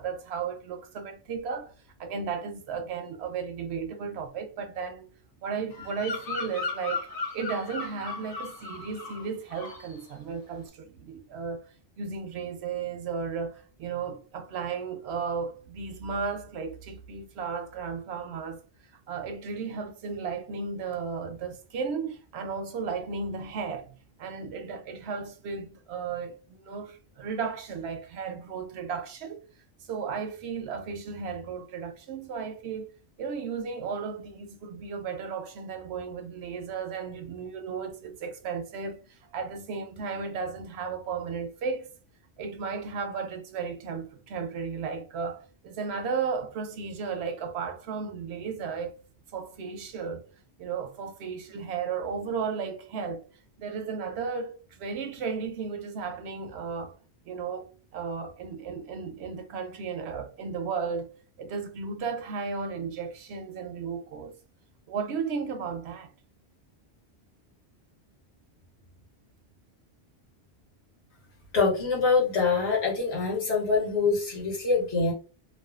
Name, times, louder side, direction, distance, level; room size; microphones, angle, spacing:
voice 1, 0.0-1.7 2.0-5.1 5.4-7.1 7.3-11.6 12.0-18.6 19.1-29.4 29.9-32.9 33.2-39.1 39.3-41.9 42.4-48.9 49.3-50.2 50.6-53.3 53.6-56.9 57.2-61.1 61.4-64.4 64.9-66.1, right 5 dB, 80° right, 0.8 m, -34 dB
Bird vocalization bird call bird song, 5.7-9.3 9.5-9.9, left 4 dB, 45° left, 0.6 m, -36 dB
voice 2, 71.5-75.1, left 4 dB, 85° left, 1.1 m, -25 dB
2.4 x 2.4 x 2.3 m
omnidirectional pair, 1.1 m